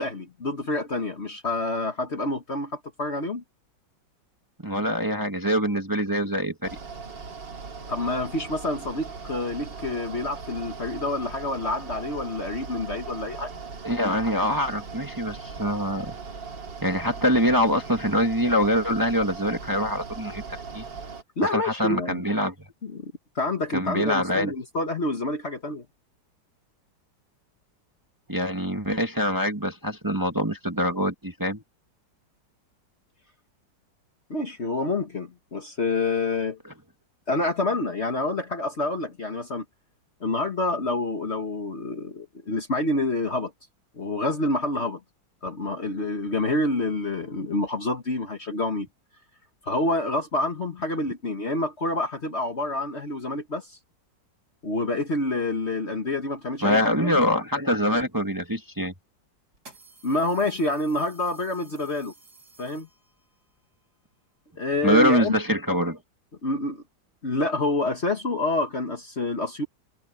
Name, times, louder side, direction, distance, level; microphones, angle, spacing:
voice 1, 0.0-3.4 7.9-13.5 21.4-22.2 22.8-25.9 34.3-36.6 37.3-39.6 40.2-43.5 44.0-45.0 45.4-48.9 49.6-53.8 54.6-57.2 60.0-62.1 62.6-62.9 64.6-65.4 66.4-66.8 67.2-69.7, left 2 dB, 40° left, 1.8 m, -27 dB
voice 2, 4.6-6.7 13.8-16.2 16.8-20.9 21.4-22.5 23.7-24.5 28.3-31.6 56.6-58.9 64.8-66.0, equal, 10° right, 1.8 m, -24 dB
Mechanical fan, 6.6-21.2, right 5 dB, 75° right, 3.3 m, -39 dB
sound 1, 58.5-58.6 59.5-63.3, right 3 dB, 60° right, 6.5 m, -53 dB
omnidirectional pair, 2.0 m